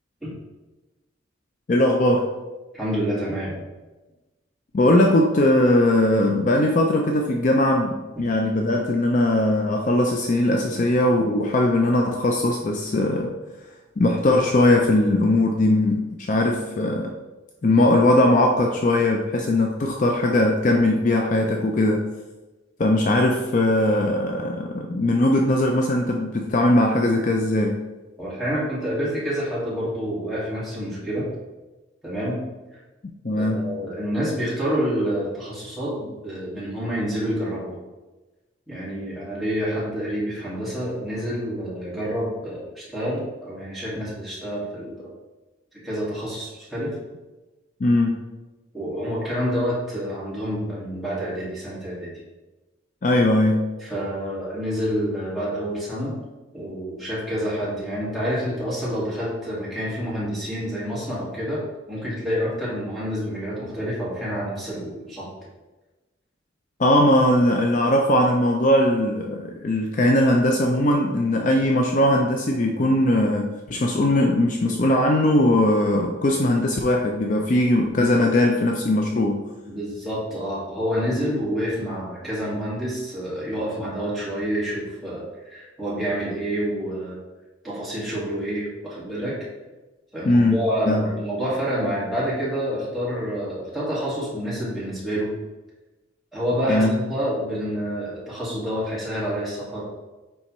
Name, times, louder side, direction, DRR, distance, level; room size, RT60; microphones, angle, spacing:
voice 1, 1.7-2.3 4.7-13.3 14.0-17.1 17.6-22.1 22.8-27.8 33.2-33.6 47.8-48.2 53.0-53.6 66.8-79.4 90.2-91.1 96.7-96.9, left 1 dB, 40° left, 2 dB, 0.4 m, -20 dB
voice 2, 2.7-3.5 10.7-10.8 28.2-31.3 32.0-32.4 33.3-37.8 38.7-45.1 45.8-46.9 48.7-52.1 53.8-56.2 56.5-61.6 61.9-65.3 79.6-87.2 87.6-89.4 90.1-95.3 96.3-99.8, equal, ahead, -8 dB, 1.9 m, -28 dB
9.4 x 3.5 x 3.0 m, 1.2 s
head